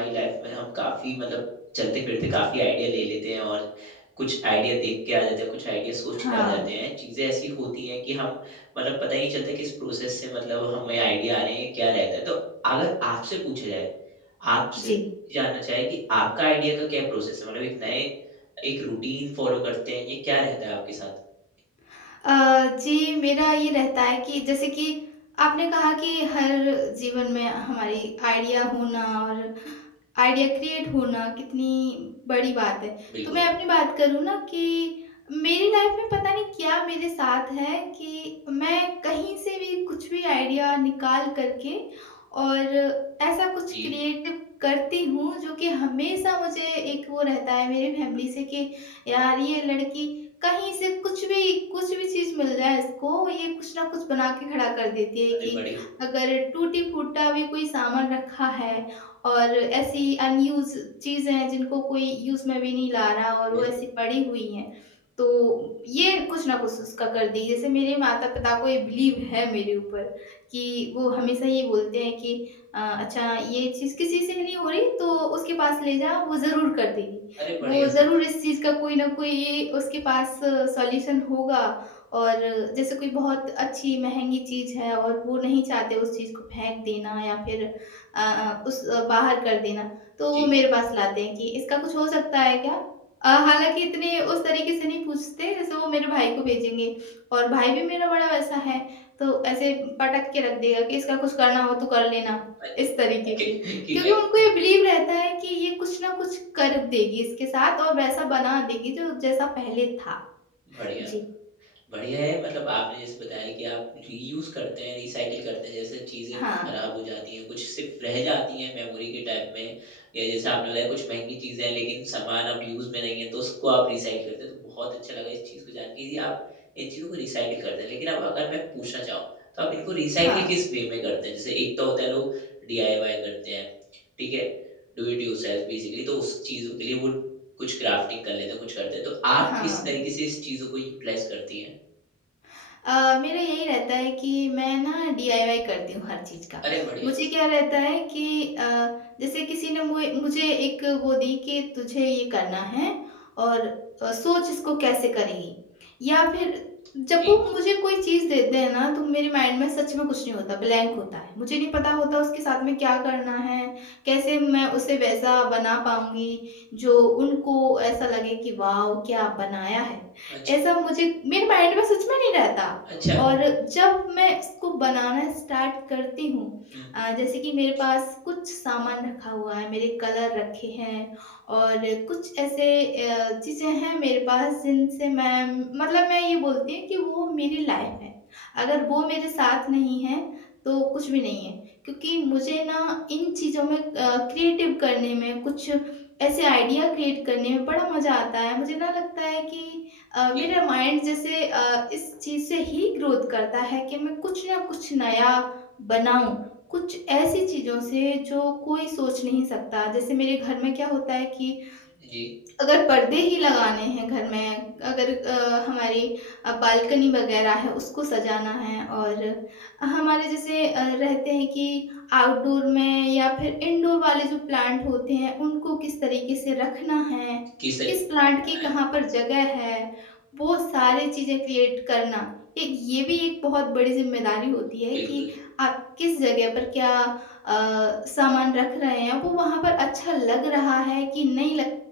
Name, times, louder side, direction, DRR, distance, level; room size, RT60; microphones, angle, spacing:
voice 1, 0.0-1.4 1.7-12.4 12.6-13.8 14.4-14.9 15.3-18.1 18.6-21.1 33.1-33.4 43.7-43.9 55.4-55.7 63.5-63.6 77.4-77.9 90.3-90.5 102.6-102.7 103.4-104.1 110.7-111.1 111.9-116.4 116.6-126.3 126.8-129.2 129.6-133.6 134.2-134.5 134.9-137.1 137.6-141.7 146.6-147.1 157.2-157.3 170.3-170.4 172.9-173.2 176.7-176.8 200.3-200.4 212.0-212.3 227.6-227.9 228.5-228.7 234.9-235.3, right 1 dB, 10° right, -10 dB, 0.9 m, -28 dB
voice 2, 6.2-6.7 14.9-15.0 21.9-24.9 25.4-29.8 30.1-34.9 35.3-42.9 43.2-43.5 43.8-44.3 44.6-50.1 50.4-64.6 65.2-72.4 72.7-77.2 77.6-89.9 90.2-92.8 93.2-102.4 102.8-103.6 103.9-110.1 110.7-111.2 116.3-116.8 130.3-130.5 139.5-139.8 142.5-146.6 147.0-148.9 149.2-153.7 154.0-155.5 155.8-156.6 156.9-172.8 173.2-187.9 188.3-190.2 190.7-191.5 191.9-195.8 196.2-205.4 205.8-206.3 206.7-211.8 212.6-227.4 228.1-232.3 232.6-235.2 235.6-241.6, left 3 dB, 30° left, 0 dB, 0.3 m, -24 dB
2.7 x 2.2 x 2.2 m, 0.75 s
head